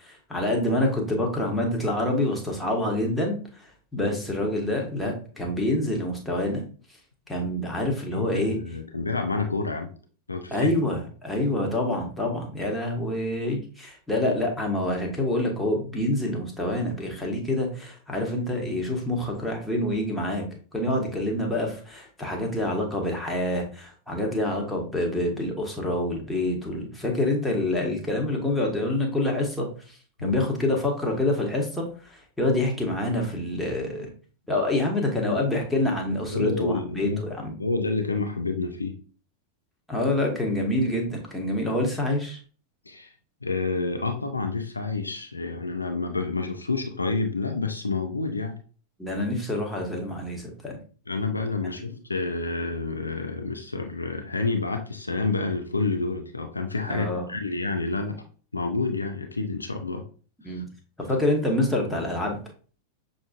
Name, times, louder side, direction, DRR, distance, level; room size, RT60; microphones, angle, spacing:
voice 1, 0.0-3.7 3.9-6.6 7.3-8.6 10.5-20.5 20.7-34.1 34.5-37.5 39.9-42.4 49.0-50.8 56.9-57.3 60.4-60.7 61.1-62.4, left 1 dB, 5° left, -1 dB, 1.1 m, -27 dB
voice 2, 8.1-9.9 10.3-10.7 20.9-21.1 30.2-30.4 35.2-35.6 36.3-37.3 37.6-39.0 42.9-43.1 43.4-48.6 51.1-58.2 58.5-60.0 60.5-60.6, left 3 dB, 80° left, 5 dB, 0.5 m, -29 dB
6.4 x 2.5 x 2.4 m, 0.39 s
figure-of-eight pair, 90°, 0 cm